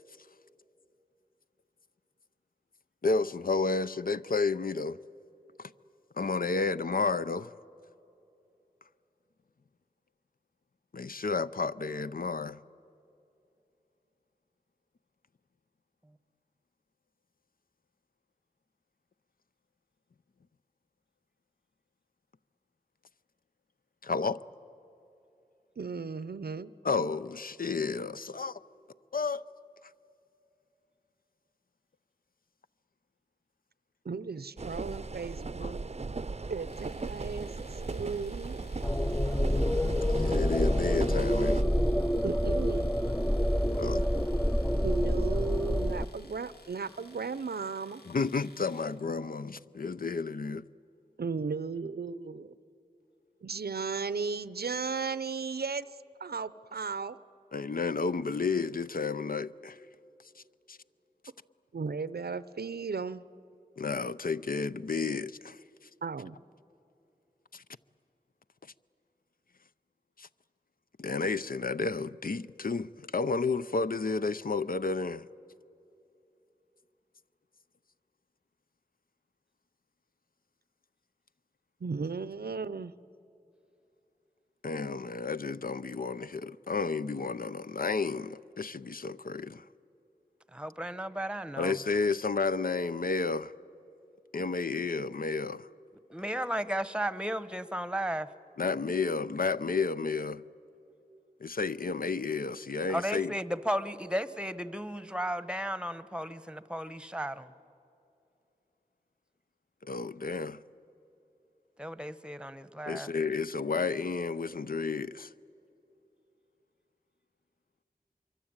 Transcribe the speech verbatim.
That was some hoe ass shit. They played me though. I'm on their ad tomorrow though. Make sure I pop their ad tomorrow. Hello? Mm-hmm. Oh shit. So, what? I'm just scrolling Facebook. Better take my ass to school. Yeah, it is bedtime, man. No, not for gra- not for grandmama. Talking about grandmama. Yes, the hell it is. No. Johnny, Johnny, yes, Paw Paw. Ain't nothing open but legs this time of night. They better feed them. Now take care of the bed. Oh. Damn, they sitting out there deep too. I wonder who the fuck this is they smoked out there then. Mm-hmm. Damn, man, I just don't be wanting to hear. I don't even be wanting to know no name. This should be so crazy. I hope it ain't nobody I know. They said somebody named Mel. M A L, Mel. Mel ain't got shot. Mel was just on live. Not Mel, not Mel, Mel. They say M A L. See, I ain't Oh, they say... said the police, they said the dude drove down on the police and the police shot him. Oh, damn. That's what they said on this live. They said it's a white end with some dreads.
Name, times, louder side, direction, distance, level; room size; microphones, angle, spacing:
voice 1, 3.0-5.0 5.6-5.7 6.2-7.5 10.9-12.6 24.0-24.4 26.8-28.6 29.1-29.4 35.6-35.7 40.1-41.6 43.7-44.0 48.1-50.6 57.5-59.8 60.7-60.8 63.8-65.6 67.5-67.6 70.2-70.3 71.0-75.3 84.6-89.6 91.6-93.5 94.3-95.7 98.6-100.4 101.4-103.3 109.8-110.6 112.9-115.3, left 4 dB, 65° left, 0.6 m, -31 dB
voice 2, 25.8-26.7 34.0-35.8 36.5-38.5 42.2-42.9 44.8-48.0 51.2-52.5 53.4-55.9 56.2-57.2 61.7-63.2 66.0-66.4 81.8-82.9, right 5 dB, 85° right, 0.6 m, -35 dB
sound 1, 34.6-41.6, right 3 dB, 40° right, 0.6 m, -37 dB
Domestic sounds home sounds, 36.7-49.0, left 2 dB, 85° left, 2.6 m, -58 dB
sound 2, 38.8-46.0, equal, 10° left, 0.5 m, -27 dB
voice 3, 90.5-91.8 96.1-98.3 102.9-107.5 111.8-113.1, equal, 5° right, 1.0 m, -34 dB
25.5 x 23.5 x 8.9 m
wide cardioid pair, 45°, 16 cm